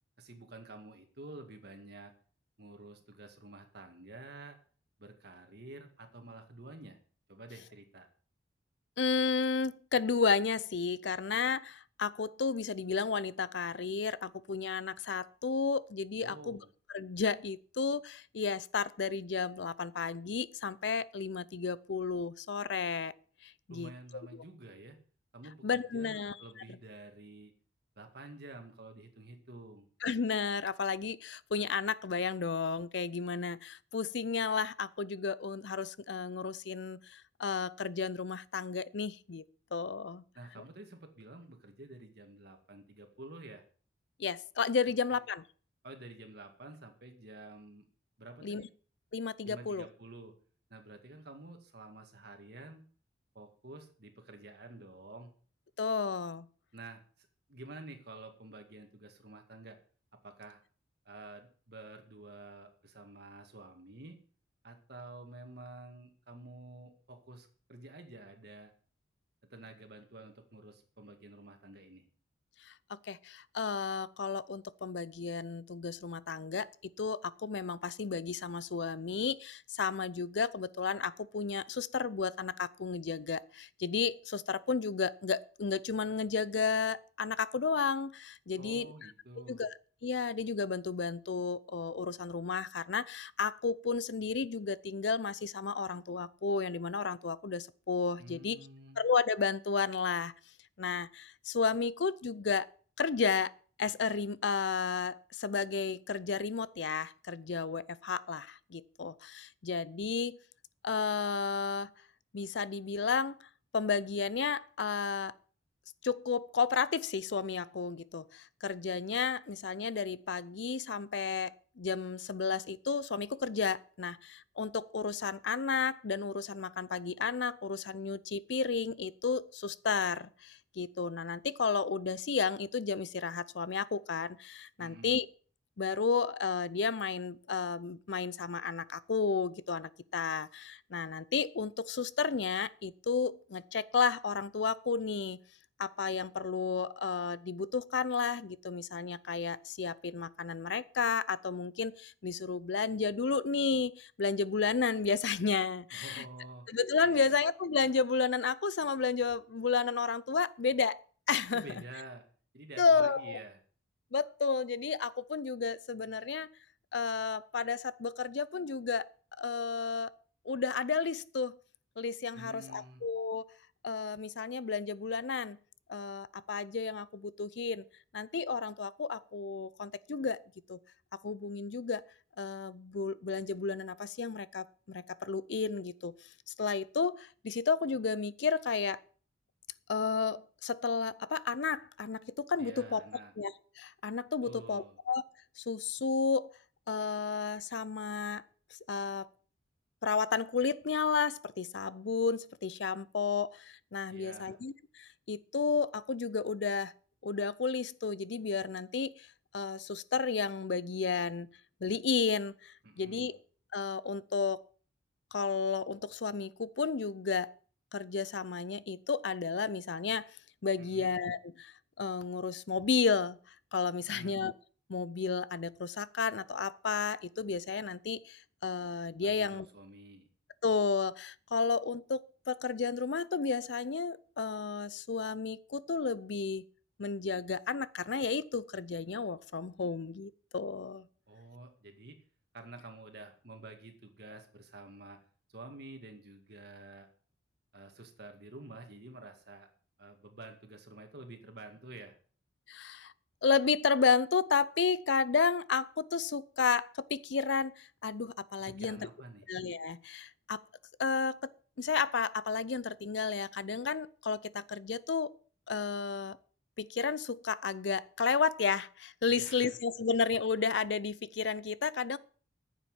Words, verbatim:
Kesibukan kamu itu lebih banyak ngurus tugas rumah tangga, berkarir, atau malah keduanya? Coba deh cerita. Mmm, keduanya sih, karena aku tuh bisa dibilang wanita karir, aku punya anak satu, jadi aku Oh, bekerja itu ya start dari jam delapan pagi sampai lima tiga puluh sore, lumayan gitu. lama juga ya. Kamu bekerja Bener lebih dari delapan jam kalau dihitung-hitung. bener, apalagi punya anak kebayang dong kayak gimana pusingnya lah aku juga un harus, eee, ngurusin, eee, kerjaan rumah tangga nih, gitu. Nah, kamu tadi sempat bilang bekerja dari jam delapan tiga puluh ya? Yes, kalau dari jam Sampai delapan. oh dari jam delapan sampai jam berapa tadi? Lima lima tiga lima tiga puluh. puluh. Nah, berarti kan kamu selama seharian fokus di pekerjaan dong? Betul. Nah, se gimana nih kalau pembagian tugas rumah tangga? Apakah, eee, berdua bersama suami atau memang kamu fokus kerja aja, ada tenaga bantuan untuk ngurus pembagian rumah tangga ini? Oke, eee, kalau untuk pembagian tugas rumah tangga, itu aku memang pasti bagi sama suami, sama juga kebetulan aku punya suster buat anak aku ngejaga. Jadi suster pun juga nggak nggak cuman ngejaga anak aku doang. Jadi Oh, gitu. dia juga iya, dia juga bantu-bantu, eee, urusan rumah karena aku pun sendiri juga tinggal masih sama orang tuaku, yang di mana orang tuaku udah sepuh, jadi Mmm, perlu ada bantuan lah. Nah, suamiku juga kerja as a rem eee, sebagai kerja remote ya, kerja W F H lah gitu. Jadi, eee, bisa dibilang pembagiannya, eee, cukup kooperatif sih suami aku gitu. Kerjanya misalnya dari pagi sampai jam sebelas itu suamiku kerja. Nah, untuk urusan anak dan urusan makan pagi anak, urusan nyuci piring itu suster. Gitu. Nah, nanti kalau udah siang itu jam istirahat suami aku kan. mhm. Nanti baru, eee, dia main, mmm, main sama anak aku gitu, anak kita. Nah, nanti untuk susternya itu ngeceklah orang tuaku nih, apa yang perlu, eee, dibutuhkan lah gitu, misalnya kayak siapin makanan mereka atau mungkin disuruh belanja dulu nih, belanja bulanan biasanya. Oh, Kebetulan biasanya tuh belanja bulanan aku sama belanja bulanan orang tua beda. oh beda? Jadi diatur lagi Betul, ya? betul. Jadi aku pun juga sebenarnya, eee, pada saat bekerja pun juga, eee, udah ada list tuh, list yang harus Mmm, aku, eee, misalnya belanja bulanan, eee, apa aja yang aku butuhin. Nanti orang tuaku aku kontak juga gitu, aku hubungin juga, eee, bul belanja bulanan apa sih yang mereka mereka perluin gitu. Setelah itu, di situ aku juga mikir kayak Eee, setelah apa, anak, anak itu kan butuh iya popok anak, ya, anak tuh butuh betul. popok, susu, eee, sama s eee, perawatan kulitnya lah, seperti sabun, seperti sampo. Nah, Iya. biasanya itu aku juga udah udah aku list tuh, jadi biar nanti, eee, suster yang bagian beliin. Jadi, Mhm. eee, untuk kalau untuk suamiku pun juga kerjasamanya itu adalah misalnya bagian, Mhm. eee, ngurus mobil. Kalau misalnya Mmm, mobil ada kerusakan atau apa, itu biasanya nanti, eee, dia tanggung yang jawab suami. betul. Kalau untuk pekerjaan rumah tuh biasanya, eee, suamiku tuh lebih menjaga anak, karena ya itu kerjanya work from home gitu. Oh, jadi karena kamu udah membagi tugas bersama suami dan juga, eee, suster di rumah, jadi merasa, eee, beban tugas rumah itu lebih terbantu ya? Lebih terbantu, tapi kadang aku tuh suka kepikiran, "Aduh, apalagi yang Kepikiran apa nih? tertinggal ya?" Ap eee, ket misalnya apa apalagi yang tertinggal ya, kadang kan kalau kita kerja tuh, eee, pikiran suka agak kelewat ya, Iya. list-list yang sebenarnya udah ada di pikiran kita kadang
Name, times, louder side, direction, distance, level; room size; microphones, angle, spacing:
voice 1, 0.2-2.1 2.6-4.6 5.0-7.0 7.3-8.1 16.2-16.7 23.7-25.0 25.3-27.5 28.0-29.9 40.3-43.6 44.9-45.2 45.8-47.9 48.2-48.7 49.4-50.3 50.7-52.8 53.3-55.3 56.7-59.8 60.2-60.6 61.1-64.2 64.6-68.7 69.5-72.0 88.6-89.6 98.2-99.0 134.8-135.2 155.9-156.7 157.0-157.4 161.5-162.2 162.5-163.6 172.3-173.0 192.6-193.3 194.4-195.0 204.1-204.6 212.8-213.4 220.8-221.1 224.0-224.4 229.2-230.3 241.3-242.2 242.5-245.2 245.5-247.1 247.7-249.7 250.0-252.1 258.6-259.5 269.3-269.8, right 2 dB, 60° right, 2.1 m, -50 dB
voice 2, 9.0-16.6 16.9-23.1 23.4-23.9 25.6-26.3 30.0-39.4 39.7-40.2 44.2-45.4 48.4-48.7 49.1-49.9 55.8-56.5 72.9-76.7 77.0-88.9 89.5-89.7 90.0-98.6 99.0-100.3 100.8-102.7 103.0-103.5 103.8-110.4 110.8-111.9 112.3-113.4 113.7-115.3 116.0-135.3 135.8-145.4 145.8-156.2 156.7-161.0 161.3-161.6 162.8-163.4 164.1-166.5 166.9-169.1 169.4-170.1 170.5-171.5 172.0-173.5 173.8-175.6 175.9-177.8 178.1-180.4 180.7-180.8 181.2-182.0 182.4-186.1 186.6-189.0 189.9-193.0 193.4-195.2 195.6-196.5 196.9-198.4 198.9-199.3 200.0-206.9 207.2-209.3 209.5-211.5 211.8-213.4 213.7-214.6 215.3-217.5 217.9-220.3 220.6-223.4 223.7-224.5 224.9-229.7 230.6-236.6 237.0-241.1 252.7-253.1 253.4-259.1 259.5-260.6 261.0-261.4 261.8-265.3 265.7-266.4 266.8-272.2, left 5 dB, 65° left, 0.5 m, -32 dB
9.8 x 7.3 x 7.4 m
head